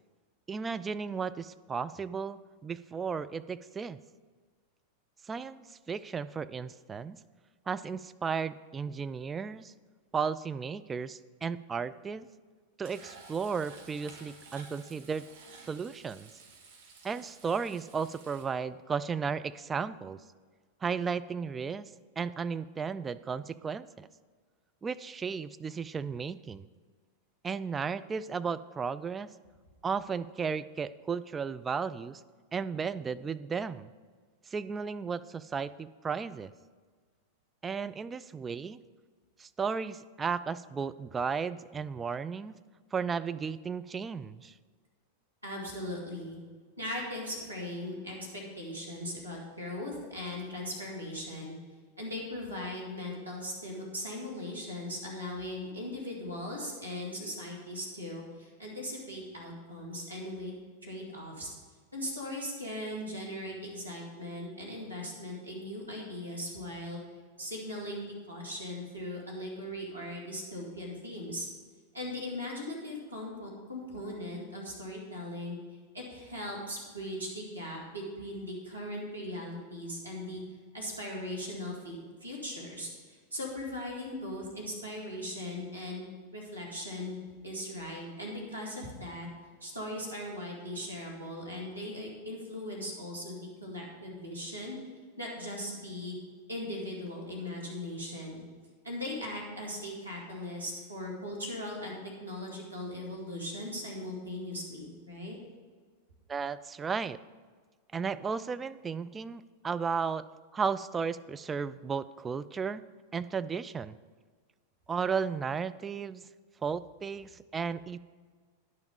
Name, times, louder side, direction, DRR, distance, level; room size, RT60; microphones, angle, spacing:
voice 1, 0.5-4.0 5.3-7.2 7.7-9.7 10.1-12.3 12.8-15.3 15.7-16.3 17.0-20.2 20.8-21.9 22.2-24.1 24.8-26.7 27.4-29.3 29.8-32.2 32.5-33.9 34.5-36.5 37.6-38.8 39.4-42.6 42.9-44.5 106.3-107.2 107.9-110.3 110.5-112.8 113.1-114.0 114.9-116.3 116.6-118.0, right 6 dB, 20° right, 12 dB, 0.3 m, -34 dB
Frying (food), 12.8-18.4, right 4 dB, 55° right, 1.7 m, -53 dB
voice 2, 45.4-46.4 46.8-51.6 52.0-60.5 60.8-61.5 61.9-67.0 67.4-71.5 71.9-75.6 75.9-80.4 80.7-87.2 87.4-89.3 89.6-94.8 95.2-96.2 96.5-98.4 98.8-105.4, left 1 dB, 85° right, -2 dB, 2.5 m, -39 dB
10.5 x 6.9 x 5.4 m, 1.5 s
figure-of-eight pair, 90°, 0 cm